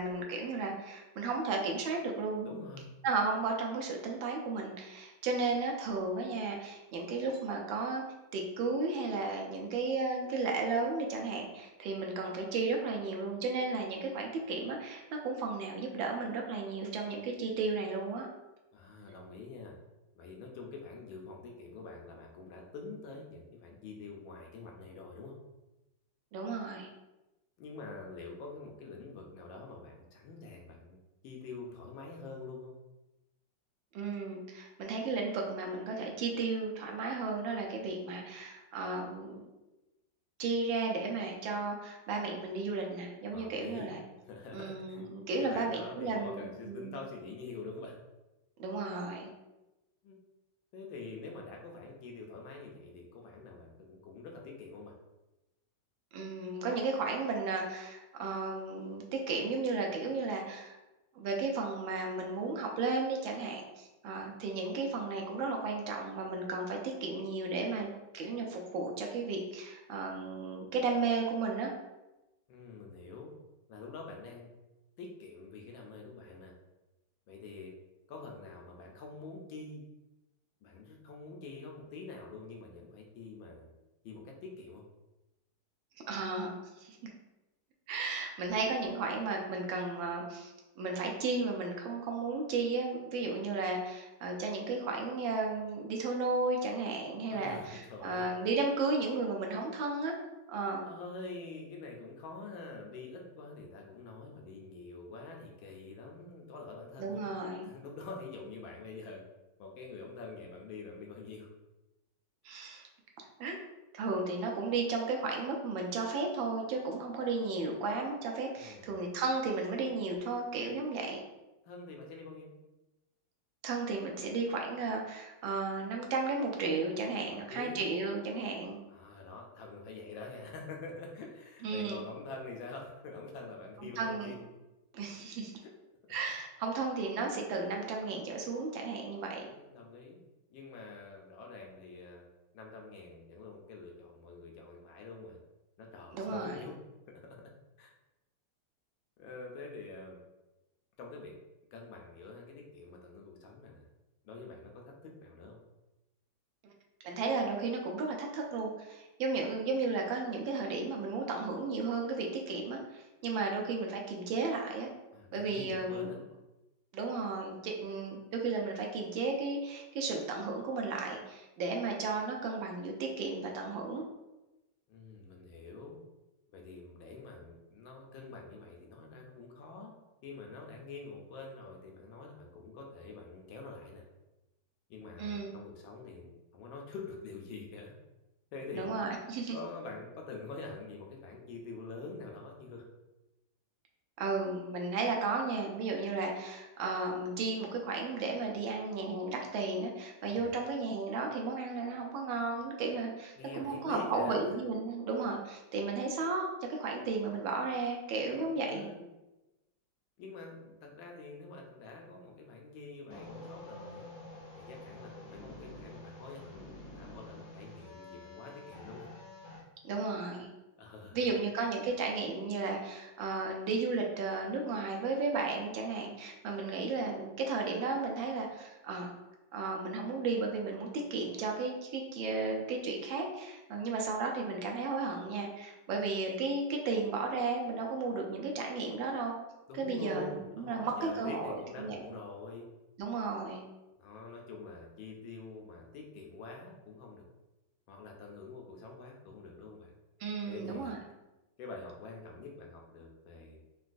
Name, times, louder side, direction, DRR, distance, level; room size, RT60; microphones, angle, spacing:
voice 1, 0.0-2.6 3.0-8.0 8.3-18.3 26.3-26.9 33.9-39.4 40.4-44.0 44.5-47.0 48.6-49.3 56.1-60.8 61.2-67.9 68.1-71.7 86.1-87.0 87.9-100.1 100.5-100.8 107.0-107.7 112.4-112.9 113.4-113.6 113.9-121.2 123.6-128.8 131.6-132.0 134.0-134.3 134.9-135.5 136.1-139.5 146.1-146.6 156.6-156.7 157.0-164.9 165.3-166.1 166.9-174.1 185.2-185.5 188.7-189.6 194.2-208.9 219.8-220.5 221.1-229.1 229.5-239.3 239.7-242.0 243.0-243.6 250.2-251.0, right 3 dB, 90° right, 1 dB, 1.4 m, -34 dB
voice 2, 2.4-2.9 18.7-19.7 20.2-25.3 27.6-31.0 31.2-32.7 43.3-43.9 44.2-45.1 45.3-48.0 50.0-50.2 50.7-54.9 72.5-73.3 73.7-74.5 75.0-76.5 77.3-77.7 78.1-79.8 80.6-83.7 84.0-84.8 97.3-98.2 100.8-107.2 107.6-109.2 109.6-111.5 118.6-119.0 121.6-122.5 127.2-127.9 128.9-134.5 135.6-135.7 139.5-140.2 140.5-142.3 142.5-145.4 145.8-146.8 147.1-147.5 147.8-147.9 149.2-150.2 151.0-151.3 151.7-153.8 154.2-155.6 165.1-166.2 174.9-176.0 176.5-179.9 180.2-184.0 184.9-187.9 188.5-188.9 189.5-192.9 200.3-200.5 203.4-204.4 208.3-209.1 210.2-214.1 214.6-219.1 220.8-221.3 239.7-242.7 244.0-247.2 247.9-249.9 250.5-251.0 251.6-253.6, left 3 dB, 85° left, 1 dB, 1.4 m, -46 dB
sound 1, 213.1-219.6, left 2 dB, 65° left, 0.8 m, -48 dB
3.8 x 2.3 x 2.5 m, 1.0 s
omnidirectional pair, 2.1 m